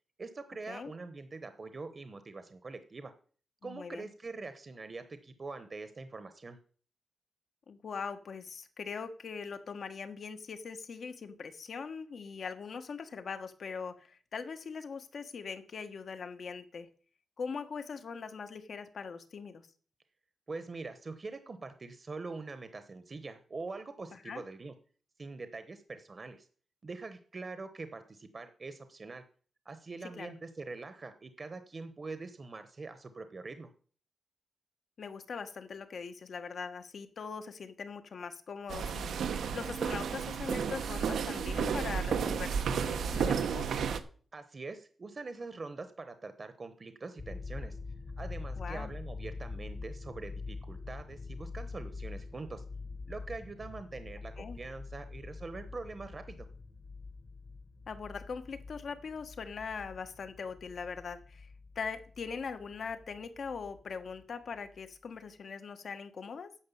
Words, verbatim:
Esto crea Ok, un ambiente de apoyo y motivación colectiva. ¿Cómo muy bien. crees que reaccionaría tu equipo ante esta información? Wow, pues creo que lo tomarían bien si es sencillo y sin presión, y algunos son reservados, pero tal vez sí les guste si ven que ayuda al ambiente. ¿Cómo hago esas rondas más ligeras para los tímidos? Pues mira, sugiere compartir solo una meta sencilla o algo positivo Ajá, del día, sin detalles personales. Deja claro que participar es opcional. Así el sí, claro. ambiente se relaja y cada quien puede sumarse a su propio ritmo. Me gusta bastante lo que dices, la verdad, así todos se sienten mucho más cómodos. ¿Los astronautas usan estas rondas también para resolver conflictos creativos? Así es, usan esas rondas para tratar conflictos y tensiones, además que Wow. hablan abiertamente sobre dificultades y buscan soluciones juntos, lo que ayuda a mantener la Ok. confianza y resolver problemas rápido. Abordar conflictos rápidos suena bastante útil, la verdad. Ta- ¿Tienen alguna técnica o pregunta para que esas conversaciones no sean incómodas?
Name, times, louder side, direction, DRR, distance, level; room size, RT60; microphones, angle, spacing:
voice 1, 0.2-3.1 3.6-6.6 20.5-24.7 25.2-26.5 26.8-29.2 29.6-33.7 44.3-47.8 48.2-52.6 53.1-56.5, right 3 dB, 40° right, 10 dB, 1.0 m, -44 dB
voice 2, 3.6-4.1 7.7-16.9 17.4-19.7 24.2-24.4 30.2-30.3 35.0-43.7 48.6-48.9 54.4-54.6 57.9-61.5 61.7-66.5, left 5 dB, 60° left, 9 dB, 1.3 m, -41 dB
sound 1, 38.7-44.0, right 6 dB, 90° right, 0.9 m, -32 dB
sound 2, 47.2-64.2 64.5-64.9, left 3 dB, 40° left, 1.4 m, -45 dB
9.9 x 6.3 x 7.1 m, 0.43 s
cardioid pair, 90°, 0 cm